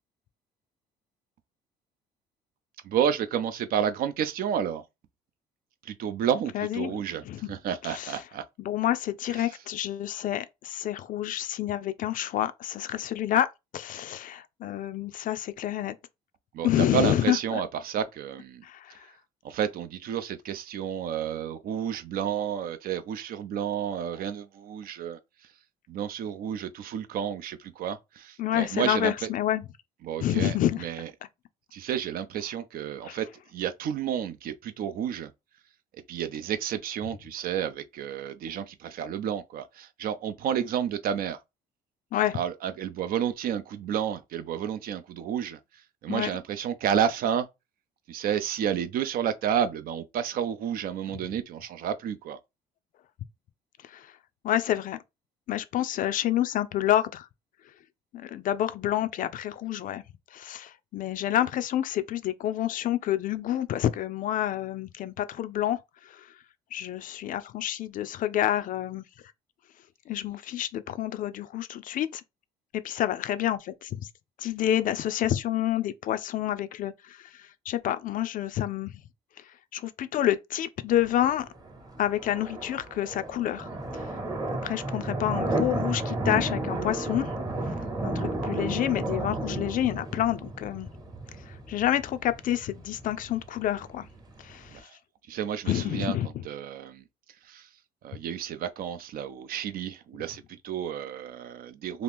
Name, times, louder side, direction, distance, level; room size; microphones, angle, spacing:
voice 1, 2.8-4.8 5.8-7.2 7.5-8.4 9.3-9.5 16.5-18.6 19.4-25.2 25.9-29.3 30.0-31.1 31.7-33.3 33.5-35.3 36.1-41.4 42.3-45.6 46.0-47.5 48.1-52.4 94.7-94.9 95.3-97.0 97.5-97.7 98.0-102.0, right 9 dB, 60° right, 0.5 m, -31 dB
voice 2, 6.5-7.5 7.8-8.2 8.6-16.0 16.6-17.6 18.6-19.1 28.4-29.7 30.2-30.9 33.0-33.2 42.1-42.4 46.1-46.3 53.9-54.1 54.4-55.0 55.5-57.3 58.1-60.0 60.3-65.8 66.0-66.3 66.7-69.0 70.1-72.2 72.7-74.0 74.4-78.9 79.7-81.5 82.0-83.7 84.5-87.3 88.0-90.9 91.5-94.1 94.4-94.8 95.7-96.3, left 12 dB, 55° left, 0.4 m, -28 dB
sound 1, 80.9-94.8, right 2 dB, 20° right, 0.9 m, -33 dB
2.8 x 2.4 x 3.5 m
cardioid pair, 110°, 17 cm